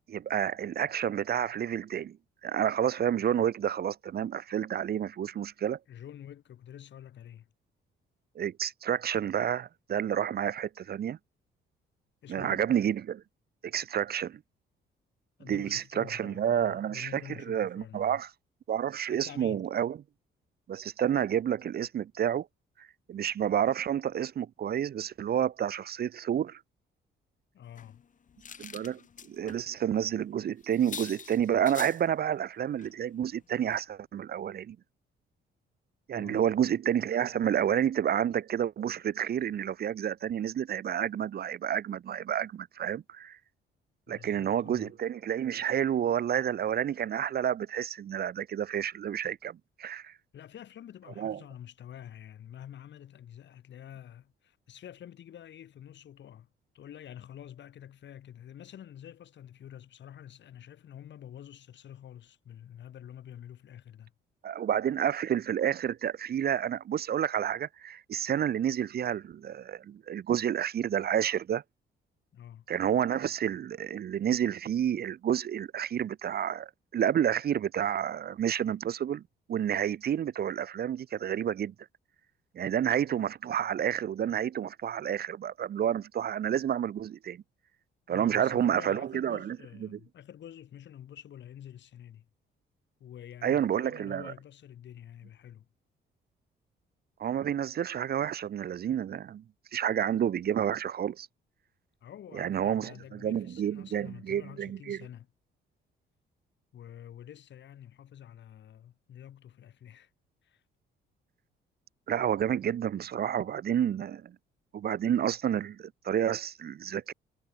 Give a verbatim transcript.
يبقى الاكشن بتاعها في ليفل تاني. انا خلاص فاهم جون ويك ده، خلاص تمام قفلت عليه ما فيهوش مشكله. جون ويك كنت لسه اقول لك عليه. اكستراكشن بقى ده اللي راح معايا في حته ثانيه، عجبني جدا. اكستراكشن دي اكستراكشن ده انا مش فاكر، ما بعرفش ما بعرفش اسمه قوي، بس استنى اجيب لك الاسم بتاعه. مش ما بعرفش انطق اسمه كويس، بس اللي هو بتاع شخصيه ثور. اه خد بالك لسه منزل الجزء التاني، والجزء التاني بقى انا بحب انا بقى الافلام اللي تلاقي الجزء التاني احسن من الاولاني، يعني اللي هو الجزء التاني تلاقيه احسن من الاولاني، تبقى عندك كده بشرة خير ان لو في اجزاء تانية نزلت هيبقى اجمد وهيبقى اجمد وهيبقى اجمد، فاهم؟ لكن ان هو الجزء التاني تلاقيه مش حلو والله ده الاولاني كان احلى، لا بتحس ان لا ده كده فاشل، ده مش هيكمل. لا في افلام بتبقى محافظه على مستواها، يعني مهما عملت اجزاء هتلاقيها، بس في افلام بتيجي بقى ايه في النص وتقع، تقول لا يعني خلاص بقى كده كفايه كده. مثلا زي فاست اند فيوريوس، بصراحه انا انا شايف ان هم بوظوا السلسله خالص بالهبل اللي هم بيعملوه في الاخر ده. وبعدين قفل في الاخر تقفيله. انا بص اقول لك على حاجه، السنه اللي نزل فيها الجزء الاخير ده العاشر ده اه كان هو نفس اللي نزل فيه الجزء الاخير بتاع اللي قبل الاخير بتاع ميشن امبوسيبل، والنهايتين بتوع الافلام دي كانت غريبه جدا. يعني ده نهايته مفتوحه على الاخر، وده نهايته مفتوحه على الاخر بقى، فاهم؟ اللي هو انا مفتوحه انا لازم اعمل جزء تاني، فانا لا مش عارف بس هم قفلوه اخر كده ولا لسه في جزء. جزء اخر جزء في ميشن امبوسيبل هينزل السنه دي، ويعني ايوه انا بقول لك اعتقد ان هو هيكسر الدنيا، يعني يبقى حلو. هو ما بينزلش حاجه وحشه ابن اللذينه ده، يعني مفيش حاجه عنده بيجيبها وحشه خالص، هو يعني هو ده ده ده مستوى كبير في جامد السن اصلا، جدا هو بيتكلم عن جدا ستين جدا. سنه و... ولسه يعني محافظ على لياقته في الافلام. لا هو جامد جدا بصراحه. وبعدين وبعدين اصلا الطريقه الذكيه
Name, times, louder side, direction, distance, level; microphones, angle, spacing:
voice 1, 0.1-2.2 2.4-5.8 8.4-11.2 12.3-13.2 13.6-14.4 15.4-18.3 18.7-20.0 20.7-22.5 22.8-26.6 28.6-34.8 36.1-43.4 44.1-50.1 51.2-51.4 64.4-71.6 72.7-79.2 79.5-81.7 82.5-87.4 88.1-90.0 93.4-94.3 97.2-99.4 99.7-101.3 102.3-105.0 112.1-114.3 114.7-117.1, right 9 dB, 50° right, 0.8 m, -30 dB
voice 2, 5.9-7.5 12.2-12.6 15.4-18.2 19.1-19.7 27.5-28.0 36.1-36.5 44.1-44.9 50.3-56.5 56.7-64.1 72.3-72.6 88.1-92.3 93.0-95.7 102.0-105.3 106.7-110.1 110.4-110.6, left 10 dB, 65° left, 4.2 m, -48 dB
sound 1, 27.7-29.6 30.0-30.1 30.4-30.5 30.7-32.0 32.8-33.0 33.3-33.5 33.7-33.8, left 7 dB, 40° left, 1.2 m, -45 dB
cardioid pair, 90°, 20 cm